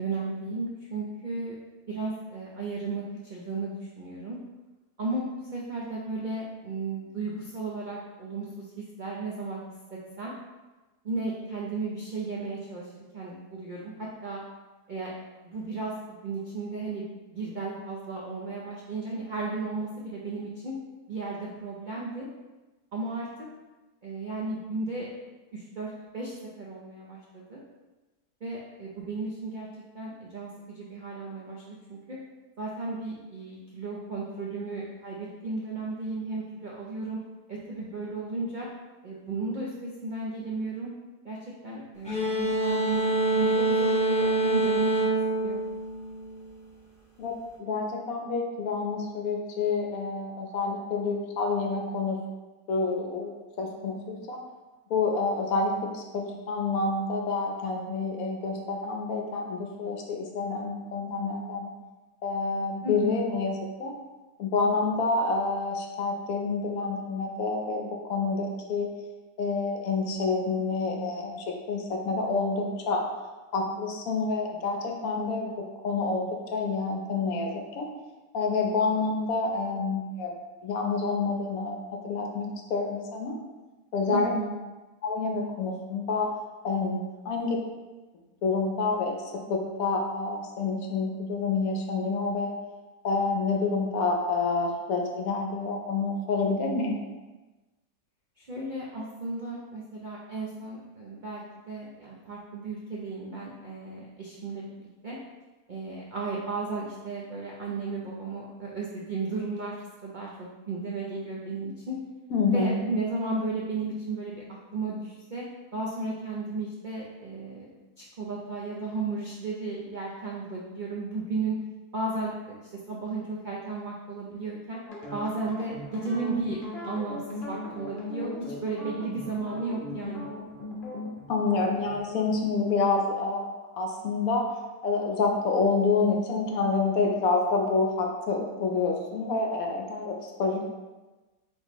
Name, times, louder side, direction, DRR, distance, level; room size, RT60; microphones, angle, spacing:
voice 1, 0.0-1.6 1.9-4.4 5.0-5.2 5.5-9.6 9.9-10.3 11.0-13.9 14.2-14.4 14.9-15.1 15.4-20.7 21.1-22.3 22.9-23.3 24.0-25.1 25.5-27.6 28.4-29.7 29.9-32.2 32.6-37.2 37.5-38.7 39.0-40.9 41.2-41.4 41.6-45.1 45.4-45.6 62.8-63.3 84.1-84.6 98.4-105.2 105.7-109.7 110.0-110.3 110.7-112.0 112.5-114.3 114.7-115.4 115.7-117.7 118.0-121.6 121.9-122.6 122.9-124.8 125.1-126.6 126.8-130.3, right 3 dB, 75° right, -4 dB, 0.4 m, -34 dB
sound 1, 42.0-46.5, right 2 dB, 5° left, 0.8 m, -26 dB
voice 2, 47.2-52.2 52.7-53.3 53.6-54.4 54.9-61.7 62.2-63.9 64.4-68.9 69.4-73.1 73.5-77.9 78.3-81.7 82.0-83.3 83.9-84.3 85.0-86.3 86.6-87.6 88.4-89.2 89.5-92.5 93.0-97.0 112.3-112.8 131.3-133.5 133.8-134.5 134.8-140.7, left 4 dB, 70° left, 1 dB, 1.0 m, -28 dB
sound 2, 124.9-132.5, left 2 dB, 40° left, 0.9 m, -39 dB
4.1 x 3.9 x 3.0 m, 1.2 s
omnidirectional pair, 1.7 m